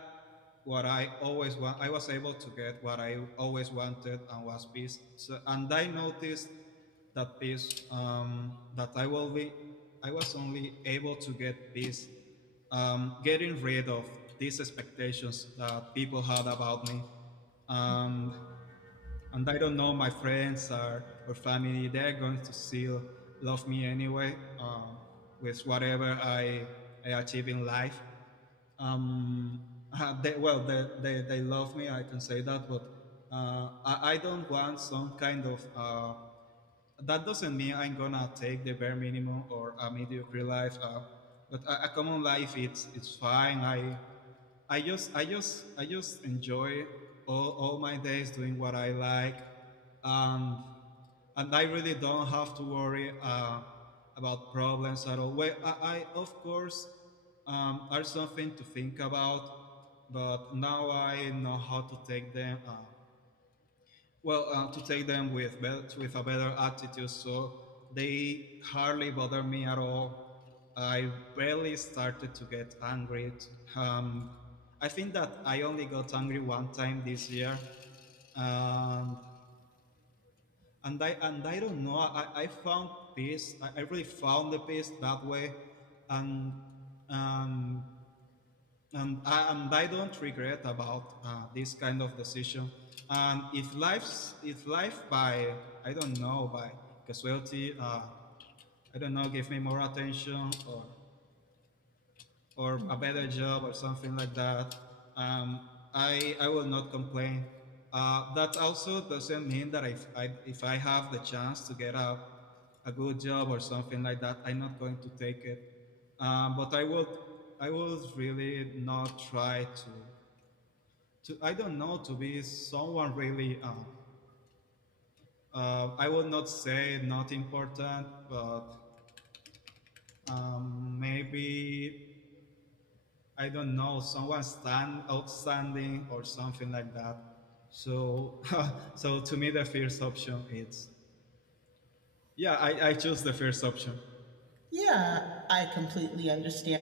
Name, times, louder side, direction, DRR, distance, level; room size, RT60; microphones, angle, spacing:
voice 1, 0.7-6.5 7.1-9.5 10.0-12.1 12.7-14.1 14.4-14.7 15.0-17.0 17.7-18.4 19.3-23.0 23.4-25.0 25.4-26.7 27.0-28.0 28.8-29.6 29.9-32.8 33.3-36.2 37.0-41.0 41.5-44.0 44.7-46.9 47.3-49.4 50.0-50.6 51.4-53.6 54.2-56.9 57.5-59.5 60.1-62.9 64.2-67.5 67.9-70.1 70.8-73.3 73.7-74.3 74.8-78.1 78.3-79.2 80.8-82.9 83.2-85.6 86.1-86.6 87.1-87.8 88.9-95.6 95.8-96.8 97.1-98.1 98.4-98.5 98.9-100.9 102.6-105.6 105.9-107.5 107.9-112.2 112.8-115.6 116.2-117.1 117.6-120.1 121.2-123.9 125.5-128.6 130.2-131.9 133.4-137.2 137.7-140.9 142.4-144.2, left 3 dB, 50° left, 12 dB, 0.8 m, -34 dB
sound 1, 18.1-25.9, right 2 dB, 85° left, 5.2 m, -58 dB
voice 2, 144.7-146.8, right 3 dB, 65° right, 5 dB, 1.5 m, -30 dB
30.0 x 14.0 x 8.6 m, 2.1 s
head